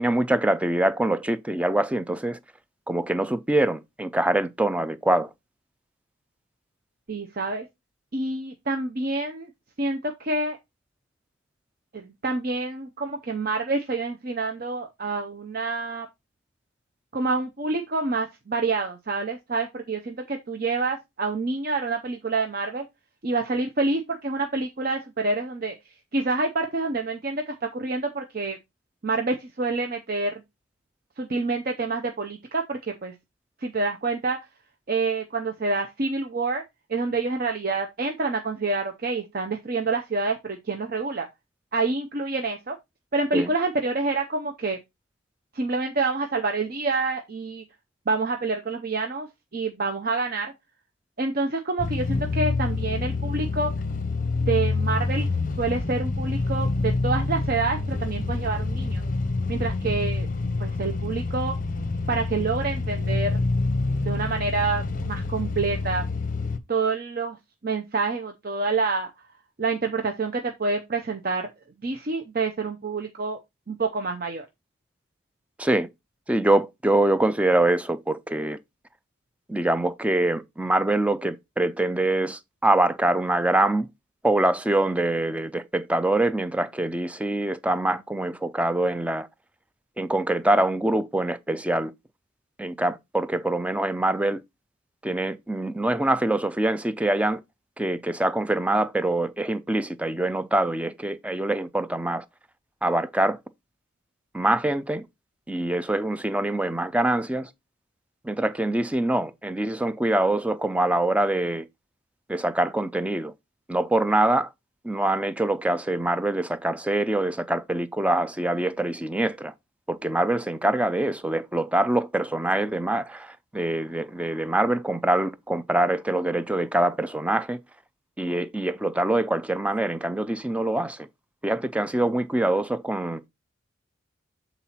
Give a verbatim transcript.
tenía mucha creatividad con los chistes y algo así, entonces como que no supieron encajar el tono adecuado. Sí, ¿sabes? Y también siento que eh, también como que Marvel se ha ido inclinando a una como a un público más variado, ¿sabes? ¿Sabes? Porque yo siento que tú llevas a un niño a ver una película de Marvel y va a salir feliz porque es una película de superhéroes donde quizás hay partes donde no entiende qué está ocurriendo porque Marvel sí suele meter sutilmente temas de política porque pues si te das cuenta eh, cuando se da Civil War es donde ellos en realidad entran a considerar, ok, están destruyendo las ciudades, pero ¿quién los regula? Ahí incluyen eso, pero en películas sí. anteriores era como que simplemente vamos a salvar el día y vamos a pelear con los villanos y vamos a ganar. Entonces como que yo siento que también el público de Marvel suele ser un público de todas las edades, pero también puedes llevar un niño. Mientras que pues el público, para que logre entender de una manera más completa todos los mensajes o toda la, la interpretación que te puede presentar D C, debe ser un público un poco más mayor. Sí, sí, yo, yo, yo considero eso porque digamos que Marvel lo que pretende es abarcar una gran población de, de, de espectadores, mientras que D C está más como enfocado en, la, en concretar a un grupo en especial, en, porque por lo menos en Marvel tiene, no es una filosofía en sí que, hayan, que, que sea confirmada, pero es implícita y yo he notado, y es que a ellos les importa más abarcar más gente, y eso es un sinónimo de más ganancias, mientras que en D C no, en D C son cuidadosos como a la hora de, de sacar contenido. No por nada no han hecho lo que hace Marvel de sacar series o de sacar películas así a diestra y siniestra, porque Marvel se encarga de eso, de explotar los personajes de, Mar de, de, de, de Marvel, comprar, comprar este, los derechos de cada personaje y, y explotarlo de cualquier manera. En cambio D C no lo hace. Fíjate que han sido muy cuidadosos con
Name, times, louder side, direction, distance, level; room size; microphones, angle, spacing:
voice 1, 0.0-2.4 2.9-5.3 43.3-43.5 75.6-75.9 76.3-78.6 79.5-83.9 84.2-89.3 90.0-91.9 92.6-94.4 95.0-97.4 97.8-102.2 102.8-103.4 104.3-105.0 105.5-107.5 108.2-111.7 112.3-113.3 113.7-114.5 114.8-119.5 119.9-127.6 128.2-131.1 131.4-133.3, right 1 dB, 5° right, 0.4 m, -24 dB
voice 2, 7.1-7.7 8.1-9.5 9.8-10.6 11.9-16.1 17.1-22.8 23.2-25.8 26.1-28.6 29.0-30.4 31.2-33.1 33.6-34.4 34.9-36.6 36.9-41.3 41.7-42.8 43.1-44.8 45.5-47.6 48.1-49.3 49.5-50.5 51.2-53.7 54.4-55.3 55.6-59.0 59.5-60.3 60.6-61.6 62.1-63.4 64.0-66.0 66.7-67.4 67.6-69.1 69.6-71.5 71.8-73.4 73.7-74.4, right 3 dB, 45° right, 0.7 m, -27 dB
sound 1, 51.8-66.6, left 3 dB, 40° left, 0.6 m, -27 dB
7.3 x 4.0 x 4.2 m
head